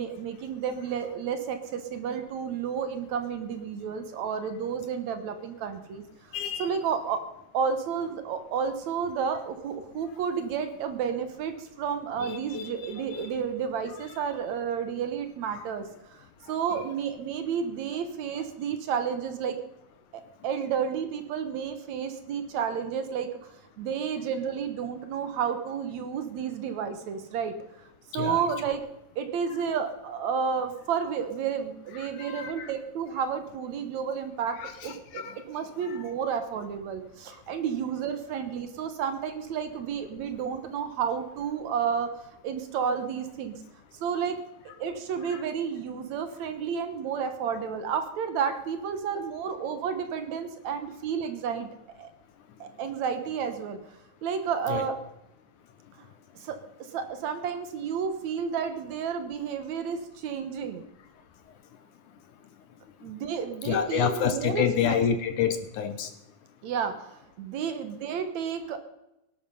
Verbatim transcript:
making them le- less accessible to low income individuals or those in developing countries. So like a- a- also also the who, who could get uh, benefits from uh, these de- de- de- devices are uh, really it matters. So may- maybe they face the challenges like e- elderly people may face the challenges like they generally don't know how to use these devices, right? So Yeah, actually. like it is uh, uh, for we- we- we- wearable tech to have a truly global impact, it it must be more affordable and user friendly. So sometimes like we we don't know how to uh, install these things. So like it should be very user friendly and more affordable. After that, people are more over dependence and feel anxiety anxiety as well. Like uh, Yeah, uh, so, so, sometimes you feel that their behavior is changing. They they yeah, they are take more frustrated, they are stress. irritated sometimes. Yeah, they they take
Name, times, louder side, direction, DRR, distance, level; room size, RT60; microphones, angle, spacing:
voice 1, 0.0-7.2 7.5-19.6 20.1-23.5 23.8-27.9 28.1-28.8 29.2-42.1 42.4-43.6 44.0-44.4 44.8-51.7 52.0-52.1 52.6-53.8 54.2-55.0 56.4-56.6 56.9-60.8 63.0-65.0 66.6-68.8, right 7 dB, 65° right, 8 dB, 1.9 m, -31 dB
voice 2, 6.3-6.8 12.2-13.3 15.5-15.6 28.1-28.4 32.0-32.7 34.6-35.4 35.8-36.0 45.3-45.4 54.7-54.8 63.6-66.1, left 8 dB, 70° left, 9 dB, 2.0 m, -29 dB
18.0 x 11.5 x 5.6 m, 0.90 s
omnidirectional pair, 4.5 m